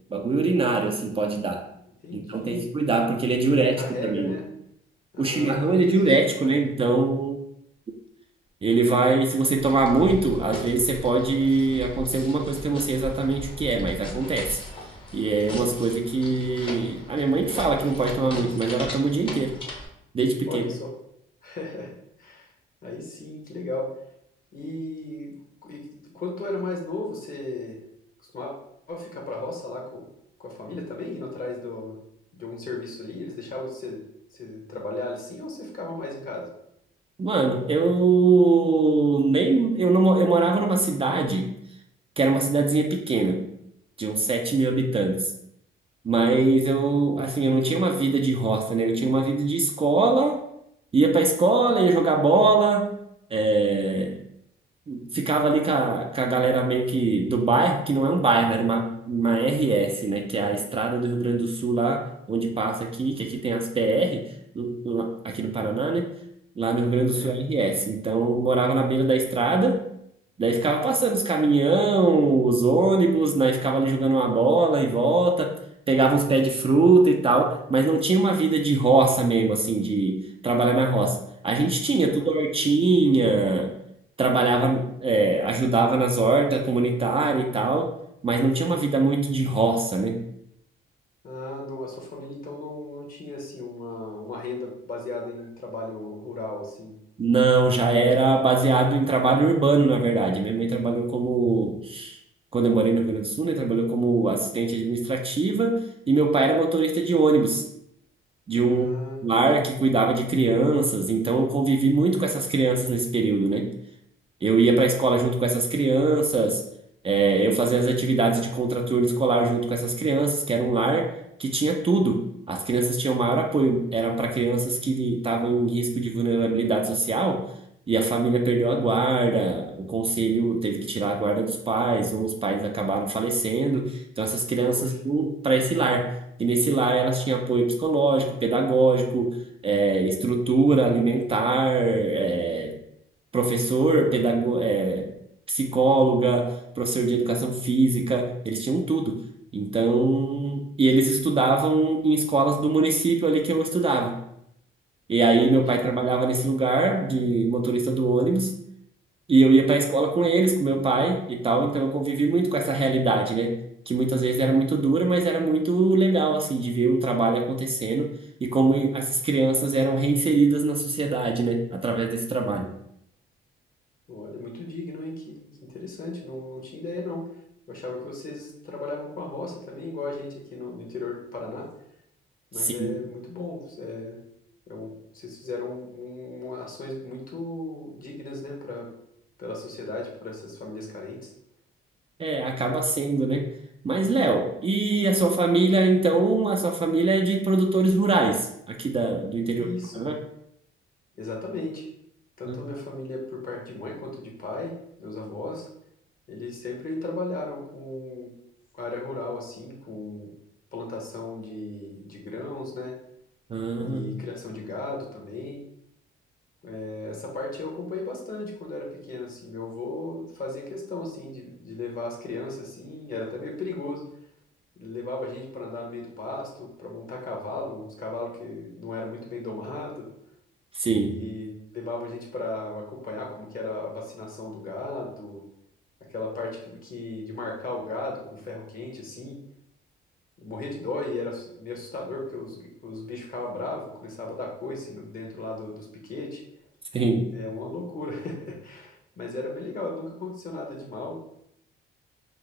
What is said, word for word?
Bagulho urinário, assim, pode dar. Então tem que cuidar, porque ele é diurético também. O chimarrão, ele é diurético, né? Então, ele vai, se você tomar muito, às vezes você pode acontecer alguma coisa que eu não sei exatamente o que é, mas acontece. E é umas coisas que a minha mãe que fala que não pode tomar muito, mas ela toma o dia inteiro, desde Olha pequeno. só. Aí sim, que legal. E, e quando tu era mais novo, você costumava ficar pra roça lá com, com a família também, indo atrás do, de algum serviço ali? Eles deixavam você, você trabalhar assim ou você ficava mais em casa? Mano, eu nem eu não mo- eu morava numa cidade que era uma cidadezinha pequena, de uns sete mil habitantes. Mas eu, assim, eu não tinha uma vida de roça, né? Eu tinha uma vida de escola, ia pra escola, ia jogar bola, é, ficava ali com a, com a galera meio que do bairro, que não é um bairro, era uma, uma R S, né? Que é a estrada do Rio Grande do Sul lá, onde passa aqui, que aqui tem as P R, no- no- aqui no Paraná, né? Lá no Rio Grande do Sul é Uhum. R S. Então eu morava na beira da estrada, daí ficava passando os caminhão, os ônibus, daí ficava ali jogando uma bola e volta, pegava uns pés de fruta e tal, mas não tinha uma vida de roça mesmo, assim, de trabalhar na roça. A gente tinha tudo hortinha, trabalhava, é, ajudava nas hortas comunitárias e tal, mas não tinha uma vida muito de roça, né? Ah, não, a sua família então não, não tinha assim uma, uma renda baseada em trabalho rural assim. Não, já era baseado em trabalho urbano, na verdade. Minha mãe trabalhou como, quando eu morei no Rio Grande do Sul, né, trabalhou como assistente administrativa e meu pai era motorista de ônibus, de um Ah, lar que cuidava de crianças, então eu convivi muito com essas crianças nesse período, né? Eu ia para a escola junto com essas crianças, é, eu fazia as atividades de contraturno escolar junto com essas crianças, que era um lar que tinha tudo. As crianças tinham maior apoio, era para crianças que estavam em risco de vulnerabilidade social e a família perdeu a guarda, o conselho teve que tirar a guarda dos pais, ou os pais acabaram falecendo, então essas crianças poxa. iam para esse lar. E nesse lar elas tinham apoio psicológico, pedagógico, é, estrutura alimentar, é, professor, pedago, é, psicóloga, professor de educação física, eles tinham tudo. Então, e eles estudavam em escolas do município ali que eu estudava. E aí meu pai trabalhava nesse lugar de motorista do ônibus e eu ia para a escola com eles, com meu pai e tal, então eu convivi muito com essa realidade, né? Que muitas vezes era muito dura, mas era muito legal, assim, de ver o trabalho acontecendo e como essas crianças eram reinseridas na sociedade, né? Através desse trabalho. Olha, muito digno, hein? Que, que interessante, não, não tinha ideia não. Eu achava que vocês trabalhavam com a roça também, igual a gente aqui no, no interior do Paraná, mas é Sim. muito bom. É, é um- vocês fizeram um- um- ações muito dignas, né, pra, pela sociedade, por essas famílias carentes. É, acaba sendo, né? Mas, Léo, e a sua família, então, a sua família é de produtores rurais, aqui da, do interior do Isso, Paraná? exatamente. Tanto a minha Ah, família por parte de mãe quanto de pai, meus avós, eles sempre trabalharam com área rural, assim, com plantação de, de grãos, né? E ah, criação de gado também. É, essa parte eu acompanhei bastante quando eu era pequeno, assim. Meu avô fazia questão, assim, de, de levar as crianças, assim, era até meio perigoso. Ele levava a gente para andar no meio do pasto, para montar cavalo, uns cavalos que não eram muito bem domados, sim. e levava a gente para acompanhar como que era a vacinação do gado, aquela parte que, que de marcar o gado com ferro quente, assim. Morrer de dó e era meio assustador, porque os, os bichos ficavam bravos, começavam a dar coice no- dentro lá do- dos piquetes. Sim. É uma loucura. Mas era bem legal, nunca aconteceu nada de mal.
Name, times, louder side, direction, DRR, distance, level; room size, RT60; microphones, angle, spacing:
voice 1, 0.1-1.7 2.1-4.3 5.2-7.4 8.6-14.6 15.1-19.6 20.1-20.6 37.2-41.6 42.2-43.5 44.0-45.3 46.0-50.4 50.9-52.9 53.3-54.2 54.9-66.1 66.6-69.8 70.4-75.6 75.9-83.7 84.2-87.9 88.2-90.2 97.2-102.2 102.5-107.6 108.5-108.9 109.2-113.7 114.4-116.6 117.0-121.1 121.4-127.5 127.9-142.8 143.3-145.1 145.5-149.2 149.5-154.2 155.1-158.6 159.3-163.6 163.9-168.1 168.4-172.7 182.6-183.0 192.2-193.5 193.8-199.7 199.9-200.2 202.5-202.6 213.5-214.1 230.7-231.2 246.9-247.3, right 3 dB, 30° right, 3 dB, 0.4 m, -22 dB
voice 2, 2.0-2.6 3.5-4.4 5.1-6.6 20.5-20.9 21.4-21.9 22.2-22.5 22.8-23.9 24.5-25.4 25.6-25.8 26.1-27.8 28.2-28.5 28.9-30.1 30.4-32.0 32.3-34.0 34.3-36.5 67.1-67.3 81.9-82.8 91.2-96.9 108.7-109.3 134.7-135.0 155.5-155.9 174.1-177.3 177.7-181.7 182.5-184.2 184.7-188.9 189.4-191.3 199.5-200.1 201.2-201.9 202.4-204.7 205.0-205.7 206.3-208.3 208.7-210.3 210.7-213.0 213.8-215.6 216.6-224.0 224.8-230.1 231.0-235.4 236.1-239.4 240.4-246.4 247.3-251.2, left 2 dB, 45° left, 0 dB, 1.2 m, -35 dB
sound 1, 9.6-19.9, equal, 25° left, 0.9 m, -38 dB
3.8 x 2.7 x 3.1 m, 0.75 s
cardioid pair, 90°, 20 cm